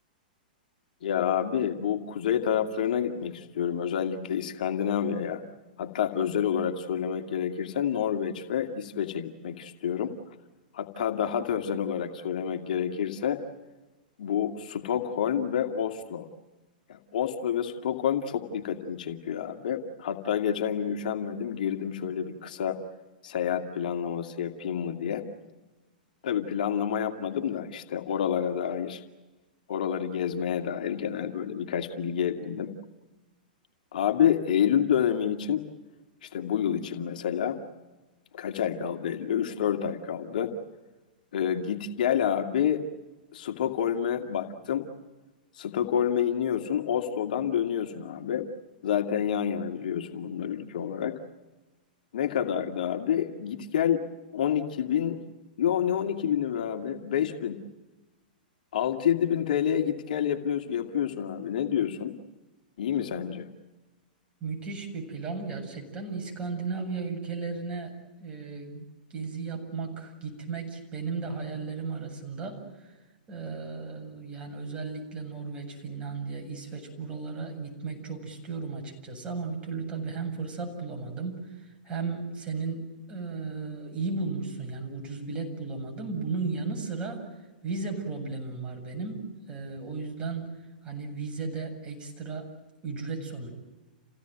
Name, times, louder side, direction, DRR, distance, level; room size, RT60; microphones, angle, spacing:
voice 1, 1.0-5.4 5.8-10.1 10.7-13.4 14.2-16.3 16.9-22.8 23.2-25.2 26.2-29.0 29.7-32.7 33.9-35.6 36.2-37.6 38.3-40.5 41.3-42.8 43.3-44.9 45.6-48.5 48.8-51.2 52.1-54.0 54.3-55.2 55.6-57.6 58.7-62.2 62.8-63.5, left 9 dB, 65° left, 6 dB, 2.3 m, -28 dB
voice 2, 64.4-67.9 68.2-68.8 69.1-72.9 73.3-87.3 87.6-90.5 90.8-92.5 92.8-93.5, right 4 dB, 25° right, 2 dB, 7.8 m, -35 dB
29.5 x 17.0 x 9.2 m, 1.2 s
hypercardioid pair, 110°, 5 cm